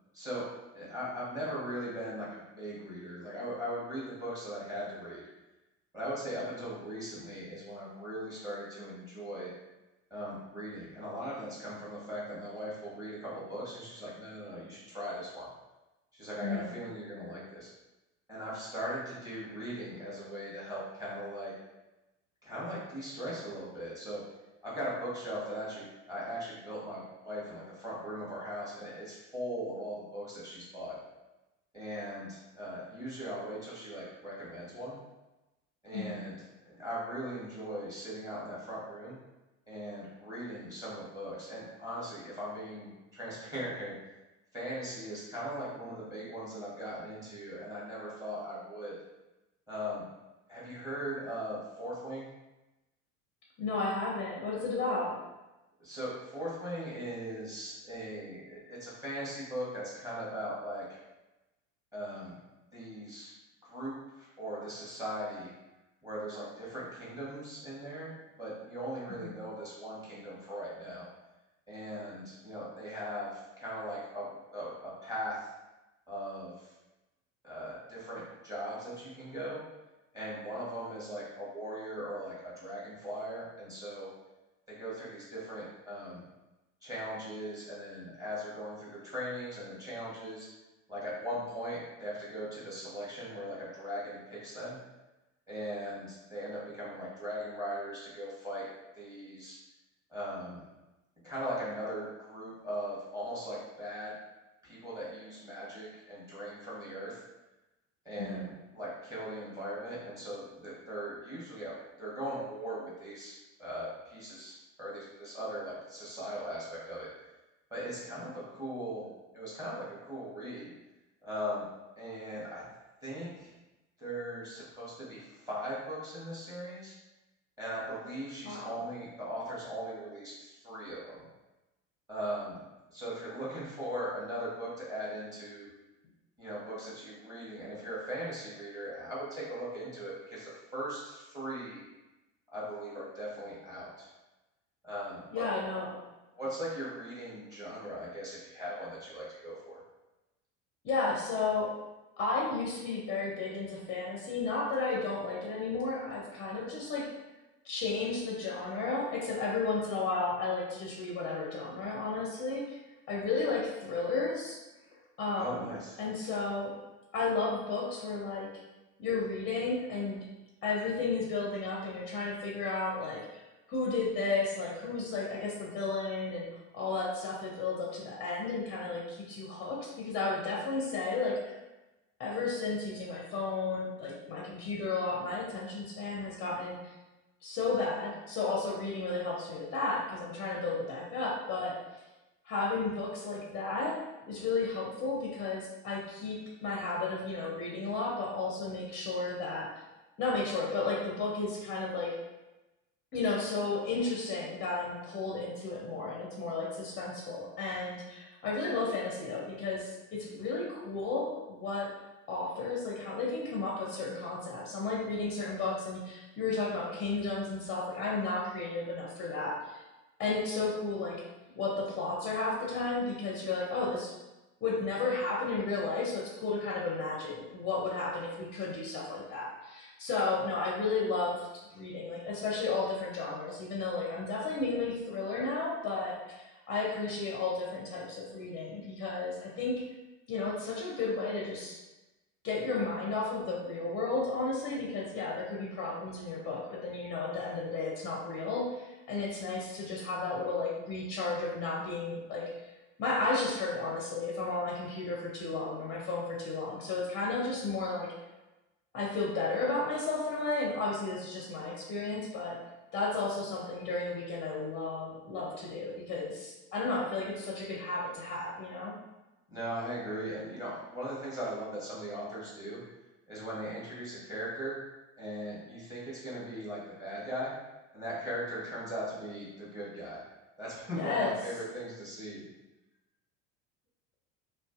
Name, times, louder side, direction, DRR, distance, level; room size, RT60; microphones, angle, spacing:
voice 1, 0.7-5.3 5.9-9.5 10.1-15.5 16.1-17.7 18.3-21.5 22.4-24.2 24.6-30.9 31.7-35.0 35.8-36.4 36.6-39.2 39.7-43.9 44.5-48.9 49.7-50.0 50.5-52.3 55.8-61.0 61.9-62.4 62.7-63.3 63.6-65.5 66.0-71.1 71.7-75.5 76.1-76.7 77.4-79.6 80.1-84.1 84.7-86.2 86.8-90.5 90.9-94.8 95.5-98.7 98.9-99.6 100.1-100.6 101.2-104.1 104.6-107.2 108.0-108.5 108.7-117.1 117.7-119.1 119.3-120.7 121.2-121.6 122.0-122.6 123.0-123.5 124.0-126.9 127.6-131.2 132.1-132.6 132.9-135.7 136.4-141.8 142.5-144.1 144.8-145.4 146.3-149.8 165.4-166.0 269.5-272.8 273.3-274.8 275.2-277.5 277.9-280.2 280.6-282.4, equal, 10° right, -8 dB, 1.0 m, -39 dB
voice 2, 35.9-36.3 53.6-55.2 69.1-69.4 108.2-108.5 128.4-128.8 145.3-146.0 150.8-151.7 152.2-157.1 157.6-162.8 163.1-164.6 165.2-166.8 167.1-168.5 169.0-170.2 170.6-173.4 173.7-176.4 176.7-181.5 182.2-186.8 187.4-191.8 192.4-194.0 194.3-199.7 200.2-202.2 203.1-211.9 212.3-219.8 220.2-221.2 221.6-224.1 224.6-231.4 231.7-239.8 240.3-241.8 242.4-252.5 253.0-258.1 258.9-262.6 262.9-269.0 281.0-281.3, left 3 dB, 30° left, -3 dB, 0.5 m, -33 dB
2.5 x 2.1 x 2.4 m, 1.0 s
figure-of-eight pair, 70°, 39 cm